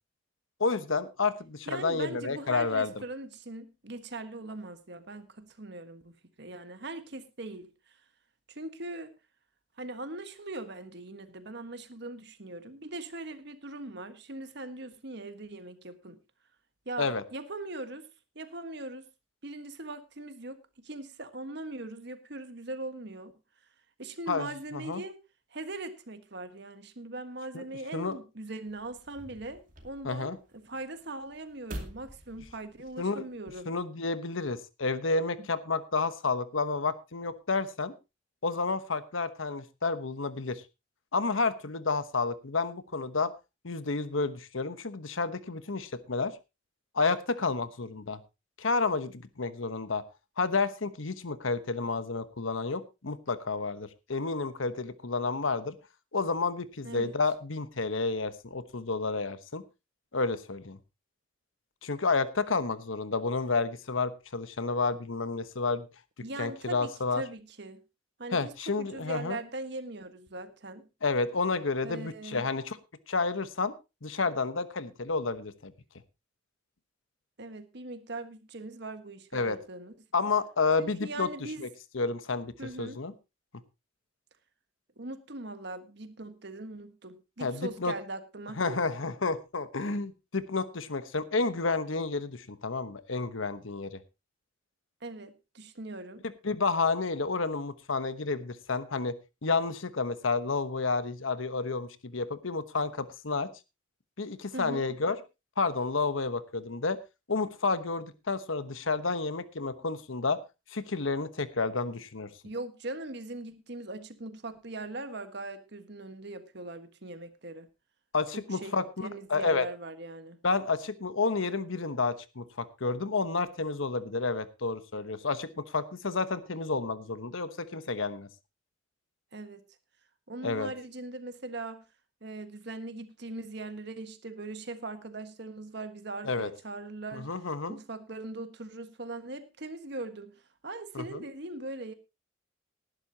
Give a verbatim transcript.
O yüzden artık dışarıdan Yani bence yememeye bu her karar verdim. restoran için geçerli olamaz ya. Ben katılmıyorum bu fikre. Yani herkes değil. Çünkü hani anlaşılıyor bence yine de. Ben anlaşıldığını düşünüyorum. Bir de şöyle bir durum var. Şimdi sen diyorsun ya evde yemek yapın. Ya Evet. yapamıyoruz. Yapamıyoruz. Birincisi vaktimiz yok. İkincisi anlamıyoruz. Yapıyoruz güzel olmuyor. E şimdi Hayır. Hı hı. malzemeyi heder etmek var yani. Şimdi ben Şunu, malzemeyi en şunu güzelini alsam bile Hı ondan hı. fayda sağlayamıyorum. Maksimum faydaya Şunu, ulaşamıyorum. şunu diyebiliriz. Evde yemek yapmak daha sağlıklı ama vaktim yok dersen o zaman farklı alternatifler bulunabilir. Ama her türlü daha sağlıklı. Ben bu konuda yüzde yüz böyle düşünüyorum. Çünkü dışarıdaki bütün işletmeler ayakta kalmak zorunda. Kâr amacı gütmek zorunda. Ha dersin ki hiç mi kaliteli malzeme kullanan yok? Mutlaka vardır. Eminim kaliteli kullanan vardır. O zaman bir pizzayı Evet. da bin T L'ye yersin, otuz dolara yersin. Öyle söyleyeyim. Çünkü ayakta kalmak zorunda. Bunun vergisi var, çalışanı var, bilmem nesi var, dükkan Yani tabii kirası ki var. tabii ki. Hani Heh, biz çok şimdi ucuz hı hı. yerlerden yemiyoruz zaten. Evet, ona göre de bütçe. Ee, Hani çok bütçe ayırırsan dışarıdan da kaliteli olabilir tabii ki. evet bir miktar bütçemiz var bu işe Evet. ayırdığımız. Ama e, bir Çünkü dipnot yani düşmek biz istiyorum. Sen hı bitir hı, sözünü. Hı. unuttum valla dipnot dedin unuttum. Dip Ha, sos dipnot geldi aklıma. dipnot düşmek istiyorum. En güvendiğin yeri düşün, tamam mı? En güvendiğin yeri. Evet düşünüyorum. Bir, bir bahaneyle oranın mutfağına girebilirsen hani yanlışlıkla mesela lavaboyu aray arıyor, arıyormuş gibi yapıp bir mutfağın kapısını aç. Bir iki Hı saniye hı. gör. Pardon, lavaboya bakıyordum de. O mutfağı gördükten sonra dışarıdan yemek yeme konusunda fikirlerini tekrardan düşünürsün. Yok canım bizim gittiğimiz açık mutfaklı yerler var. Gayet gözünün önünde yapıyorlar bütün yemekleri. Açık Çok şey mutfak mı? temiz E, yerler Evet. var yani. Ben açık mı? on yerin birinde açık mutfak gördüm. Onlar temiz olabilir. Evet, doğru söylüyorsun. Açık mutfaklıysa zaten temiz olmak zorunda. Yoksa kimse gelmez. Evet. Onun Evet. haricinde mesela e, düzenli gittiğimiz yerlere işte böyle şef arkadaşlarımız var. Bizi arkaya Evet. Hı çağırırlar. hı hı. Hı. Mutfaklarında otururuz falan. Hep temiz gördüm. Ay Hı senin hı. dediğin böyle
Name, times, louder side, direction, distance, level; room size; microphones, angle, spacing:
voice 1, 0.6-2.9 17.0-17.2 24.3-24.5 24.7-25.0 27.5-27.6 27.9-28.2 30.0-30.4 33.0-33.2 33.7-37.9 38.4-40.6 41.1-43.3 43.6-46.3 46.9-48.2 48.6-50.0 50.4-55.8 56.1-59.6 60.1-60.8 61.8-65.9 66.4-67.2 68.3-69.4 71.0-72.8 73.1-73.7 74.0-75.7 79.3-79.6 80.1-81.3 81.6-81.7 81.9-82.5 82.8-83.1 87.4-87.9 88.6-94.0 96.4-99.1 99.4-103.5 104.2-105.2 105.6-107.0 107.3-110.4 110.7-112.3 118.1-119.7 120.4-128.3 130.4-130.7 136.2-136.5 137.1-137.8 140.9-141.2, left 4 dB, 85° left, 1.2 m, -30 dB
voice 2, 1.7-8.0 8.5-9.1 9.8-16.2 16.8-18.1 18.3-19.0 19.4-23.3 24.0-25.2 25.5-33.7 35.4-35.5 56.8-57.1 66.2-66.9 67.1-67.8 68.2-68.5 68.8-70.9 71.8-72.5 77.4-79.9 80.8-81.7 82.6-83.0 85.0-88.8 95.0-96.2 104.5-104.8 112.4-117.7 118.3-120.4 129.3-129.6 130.3-131.8 132.2-137.3 137.7-140.3 140.6-141.9, right 2 dB, 60° right, 1.5 m, -40 dB
sound 1, 28.7-33.7, equal, 40° right, 2.5 m, -47 dB
18.5 x 11.5 x 2.9 m
head